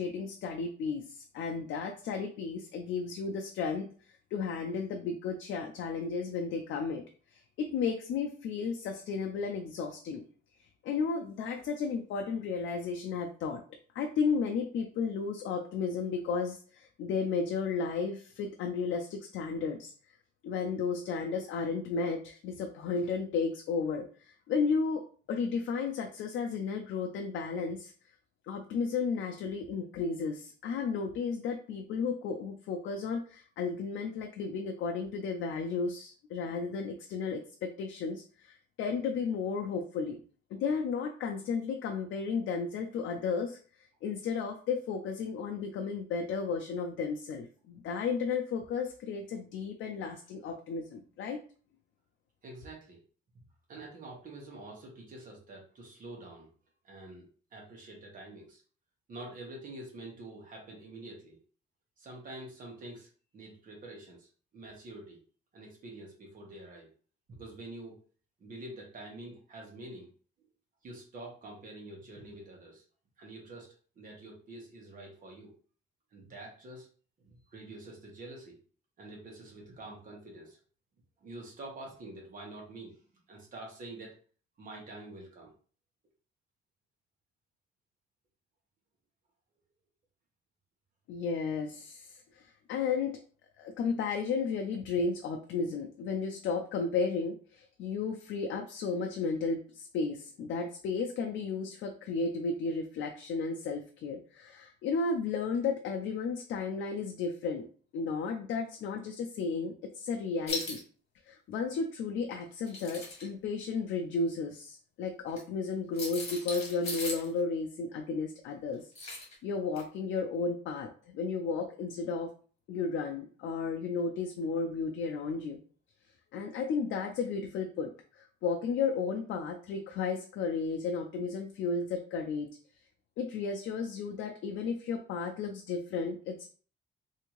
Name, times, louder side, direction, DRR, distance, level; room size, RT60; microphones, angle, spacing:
voice 1, 0.0-3.9 4.3-7.0 7.3-10.2 10.8-13.6 13.9-19.9 20.4-25.0 25.3-27.9 28.5-40.2 40.5-43.6 44.0-51.4 91.1-93.2 93.6-107.7 107.9-110.8 111.3-122.3 122.7-125.6 126.3-132.5 133.2-136.5, left 5 dB, 80° left, 2 dB, 0.5 m, -33 dB
voice 2, 52.4-53.0 53.7-56.5 56.8-57.2 57.5-58.6 59.1-61.4 62.0-63.1 63.3-65.2 65.5-66.9 67.3-68.0 68.4-70.1 70.8-72.8 73.2-75.5 76.1-76.9 77.2-78.6 79.0-80.6 81.2-83.0 83.3-84.1 84.6-85.5, right 2 dB, 45° right, -1 dB, 1.3 m, -47 dB
sound 1, 110.5-110.8 112.5-113.3 115.3-115.4 115.9-117.3 119.0-119.3 119.8-119.9, left 2 dB, 35° left, 1.4 m, -38 dB
3.4 x 2.8 x 3.0 m, 0.42 s
cardioid pair, 160°, 19 cm